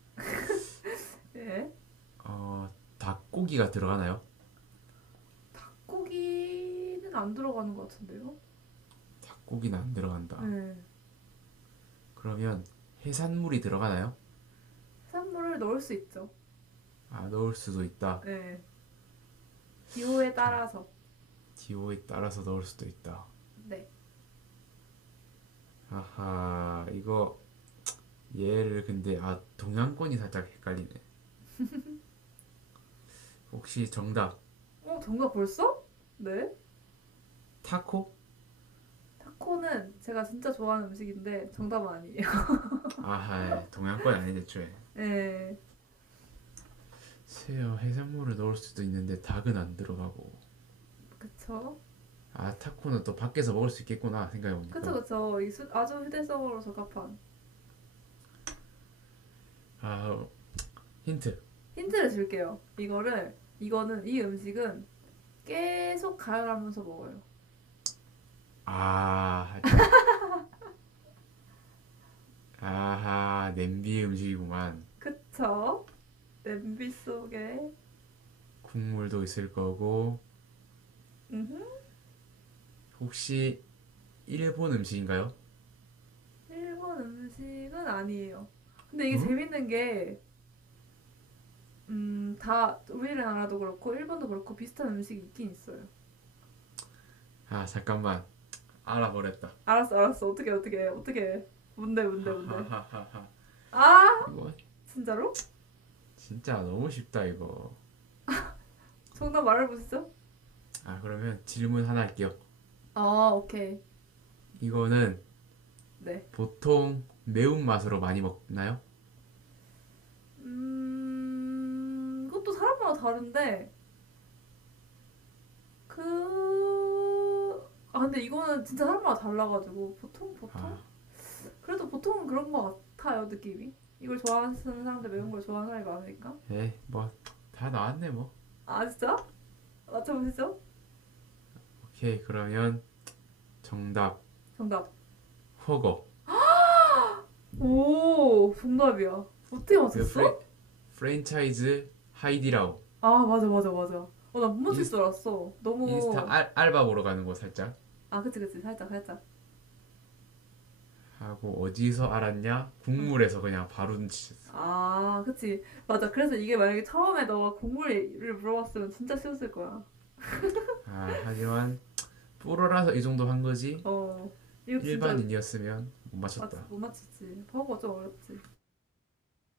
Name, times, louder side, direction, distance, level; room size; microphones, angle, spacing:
voice 1, 0.2-1.7 5.5-8.3 10.4-10.8 15.1-16.3 18.2-18.6 20.0-20.8 23.6-23.8 31.6-32.0 34.8-35.8 36.2-36.5 39.2-43.0 43.4-43.6 43.9-44.1 44.9-45.6 51.2-51.7 54.7-57.2 61.8-63.3 63.6-64.8 65.5-67.2 69.6-70.7 75.0-75.8 76.4-77.7 81.3-81.8 86.5-88.5 88.9-90.2 91.9-95.9 99.7-101.4 101.8-102.7 103.7-104.3 104.9-105.3 108.3-108.5 109.1-110.0 113.0-113.8 116.0-116.2 120.4-123.6 126.0-127.7 127.9-129.9 130.2-130.3 130.6-130.8 131.1-132.7 133.0-133.7 134.0-136.4 138.7-139.2 139.9-140.5 144.6-144.8 146.3-147.2 147.5-149.2 149.5-150.3 153.0-154.1 154.3-156.3 158.1-159.2 163.0-163.1 164.5-169.8 170.2-170.8 171.0-171.6 173.8-174.3 174.7-175.2 176.4-176.9 177.2-178.4, right 3 dB, 45° right, 0.6 m, -29 dB
voice 2, 2.2-2.7 3.0-4.2 9.2-10.5 12.2-12.6 13.0-14.1 17.1-18.2 19.9-20.2 21.6-23.2 25.9-27.3 28.3-30.9 33.5-34.3 37.6-38.0 43.0-44.7 47.3-50.1 52.3-54.9 59.8-60.3 61.1-61.4 68.7-69.8 72.6-74.8 78.7-80.2 83.0-83.5 84.3-85.3 89.1-89.3 97.5-98.2 98.9-99.5 102.5-103.3 106.3-107.7 110.8-112.3 114.6-115.2 116.4-117.0 117.3-118.8 130.5-130.8 136.5-137.1 137.6-138.3 142.0-142.8 143.6-144.1 145.6-146.0 150.2-150.3 151.0-151.9 152.2-152.8 154.7-154.9 155.9-157.7 161.2-164.3 170.9-172.1 172.4-173.8 174.8-176.6, right 5 dB, 80° right, 0.3 m, -31 dB
2.5 x 2.2 x 2.8 m
head